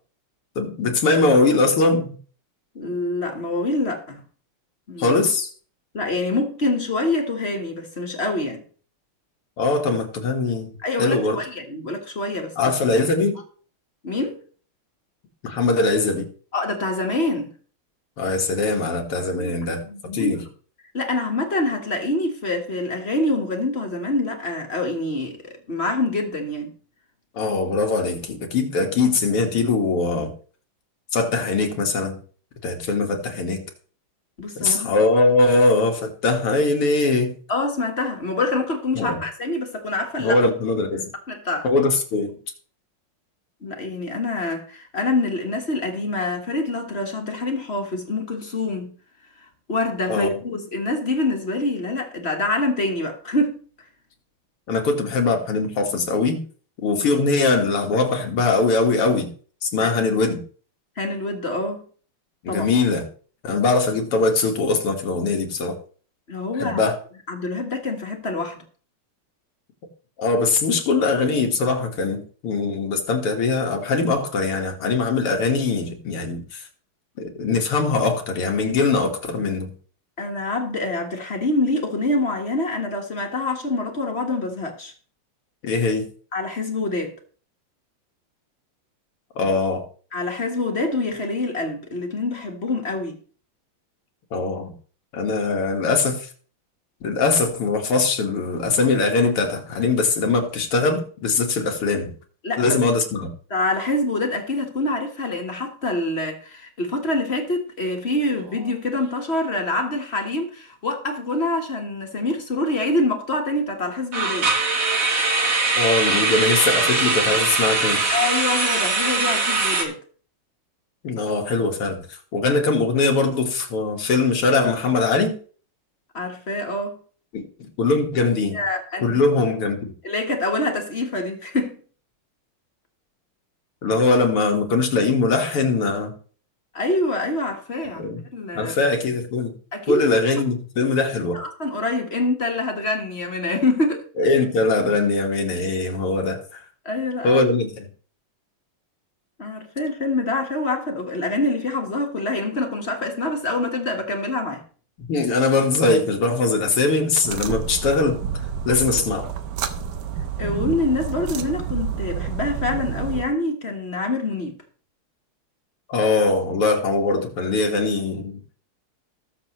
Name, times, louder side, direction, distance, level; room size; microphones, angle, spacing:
voice 1, 0.6-2.1 5.0-5.5 9.6-10.7 11.0-11.4 12.6-13.4 15.4-16.3 18.2-19.8 20.1-20.4 27.3-30.3 31.1-32.2 32.6-33.6 34.6-37.4 38.9-39.2 40.2-41.1 41.6-42.3 50.1-50.3 54.7-56.4 56.8-59.3 59.6-60.4 62.4-63.1 63.4-65.8 66.6-66.9 70.2-76.6 77.2-79.7 85.6-86.1 89.4-89.9 94.3-94.7 95.1-96.3 97.0-102.1 102.6-103.3 115.8-118.0 121.0-125.4 127.3-128.6 129.0-129.9 133.8-136.1 138.0-138.2 138.5-139.5 139.9-141.4 144.2-146.4 147.2-147.8 155.1-158.2 158.7-159.3 165.9-168.5, left 3 dB, 90° left, 2.7 m, -21 dB
voice 2, 2.7-4.2 4.9-5.1 5.9-8.6 10.8-12.5 14.0-14.4 16.5-17.5 19.4-19.6 19.8-20.4 20.9-26.7 34.4-34.9 37.5-40.4 41.3-41.7 43.6-48.9 49.7-53.6 59.8-59.9 61.0-61.8 62.5-62.7 66.3-66.8 67.3-68.6 80.2-84.9 86.3-87.1 90.1-93.2 102.4-102.8 103.5-114.5 118.1-120.0 126.1-127.0 128.5-129.2 130.0-131.7 136.7-138.0 138.3-138.8 139.7-140.0 141.3-144.1 146.8-147.4 149.4-154.6 160.4-164.5, left 2 dB, 30° left, 1.6 m, -25 dB
sound 1, 107.9-108.2 108.5-108.7 109.2-109.3 114.1-119.8, right 3 dB, 40° right, 2.1 m, -21 dB
sound 2, 157.2-163.2, right 7 dB, 60° right, 1.3 m, -29 dB
19.5 x 6.9 x 3.1 m
omnidirectional pair, 2.4 m